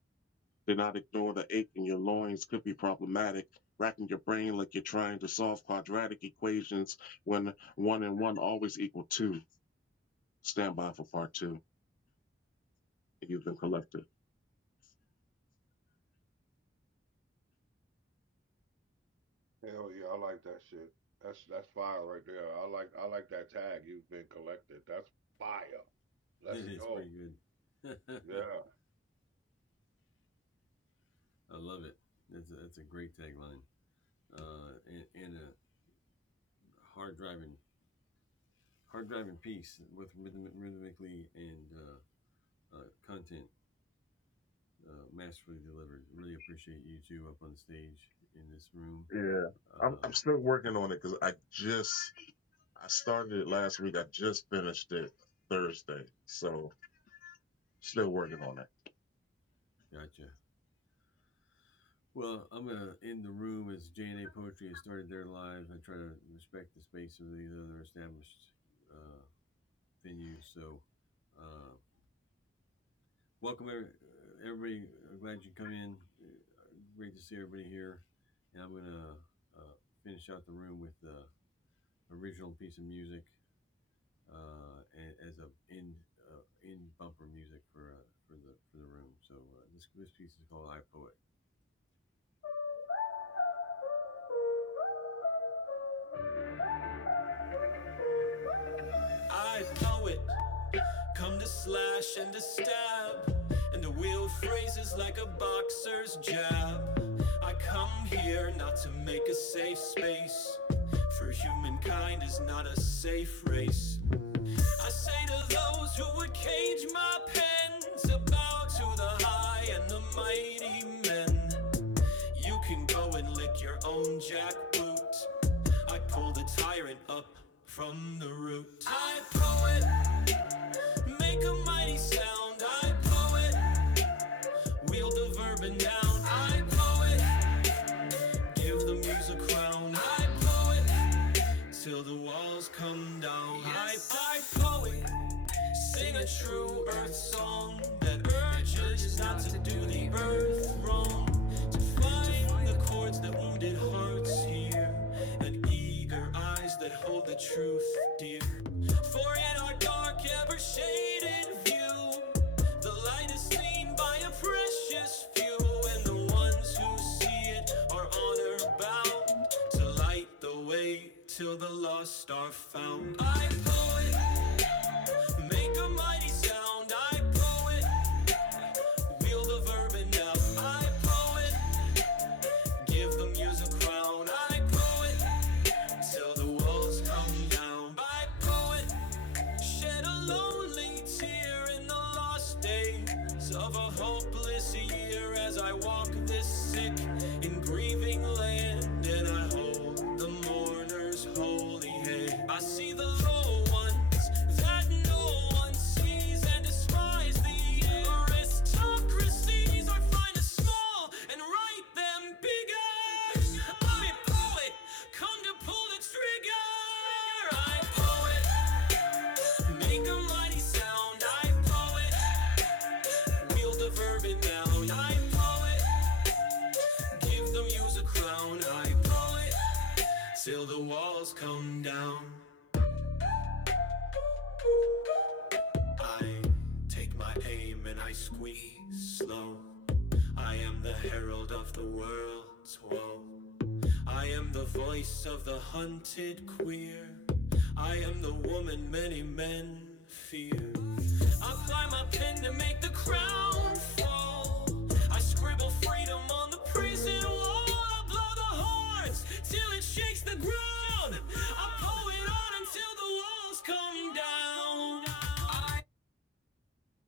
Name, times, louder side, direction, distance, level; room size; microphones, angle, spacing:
voice 1, 0.7-3.4 3.8-9.4 10.4-11.6 13.2-14.0 46.4-46.5 49.1-49.5 49.8-52.3 52.8-55.1 55.5-56.7 57.2-57.3 57.8-58.7 64.7-64.8 75.6-75.7, left 4 dB, 45° left, 0.4 m, -35 dB
voice 2, 19.6-20.9 21.2-25.1 25.4-25.9 26.4-27.1 28.2-28.7, right 5 dB, 80° right, 0.4 m, -42 dB
voice 3, 26.5-27.3 27.8-28.4 31.5-31.9 32.3-33.6 34.3-35.5 36.8-37.6 38.9-42.0 42.7-43.5 44.9-48.0 48.3-49.1 49.8-49.9 59.9-60.3 62.1-66.7 66.9-68.3 68.9-69.2 70.0-70.8 71.4-71.8 73.4-76.4 76.7-78.0 78.5-79.2 79.5-79.7 80.0-81.3 82.1-83.2 84.3-88.0 88.3-91.1 92.4-265.8, left 3 dB, 85° left, 0.6 m, -32 dB
sound 1, 149.2-155.5, right 2 dB, 15° right, 0.4 m, -36 dB
2.3 x 2.1 x 2.4 m
head